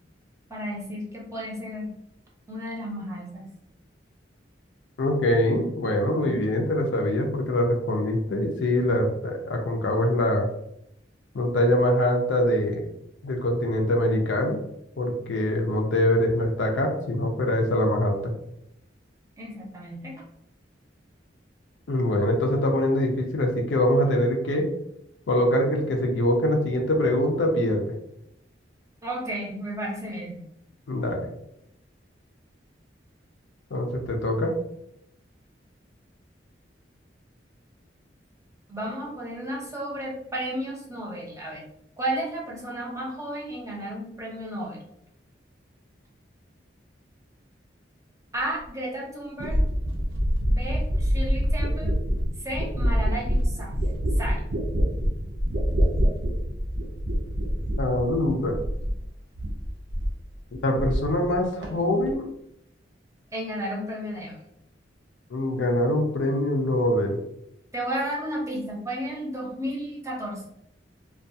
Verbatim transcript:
para decir que puede ser una de las más altas. Ok, bueno, muy bien, te la sabías porque la respondiste. Y sí, la, la Aconcagua es la montaña más alta de, del continente americano, porque el Monte Everest no está acá, si no fuera esa la más alta. Exactamente. Bueno, entonces está poniendo difícil, así que vamos a tener que colocar que el que se equivoque en la siguiente pregunta pierde. Ok, me parece bien. Dale. Entonces te toca. Vamos a poner una sobre premios Nobel. A ver, ¿cuál es la persona más joven en ganar un premio Nobel? A. Greta Thunberg. B. Shirley Temple. C. Malala Yousafzai. Ah, la persona más joven en ganar un premio Nobel. En ganar un premio Nobel. Te voy a dar una pista, fue en el dos mil catorce.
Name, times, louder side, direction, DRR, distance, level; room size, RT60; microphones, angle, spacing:
voice 1, 0.5-2.0 2.5-3.5 19.4-20.2 29.0-30.4 38.7-41.6 42.0-44.8 48.3-49.6 50.5-51.9 52.4-53.7 54.2-54.5 63.3-64.4 67.7-70.4, right 1 dB, 15° right, -3 dB, 0.7 m, -33 dB
voice 2, 5.0-10.5 11.3-12.9 13.2-14.6 15.0-18.3 21.9-24.7 25.3-27.8 30.9-31.3 33.7-34.5 57.8-58.6 60.6-62.2 65.3-67.2, left 1 dB, 75° left, 2 dB, 0.5 m, -24 dB
sound 1, 48.6-48.7 49.4-59.1 59.4-60.2 60.5-61.4 61.6-62.1, equal, 80° right, 0.6 m, -26 dB
2.3 x 2.3 x 2.6 m, 0.76 s
head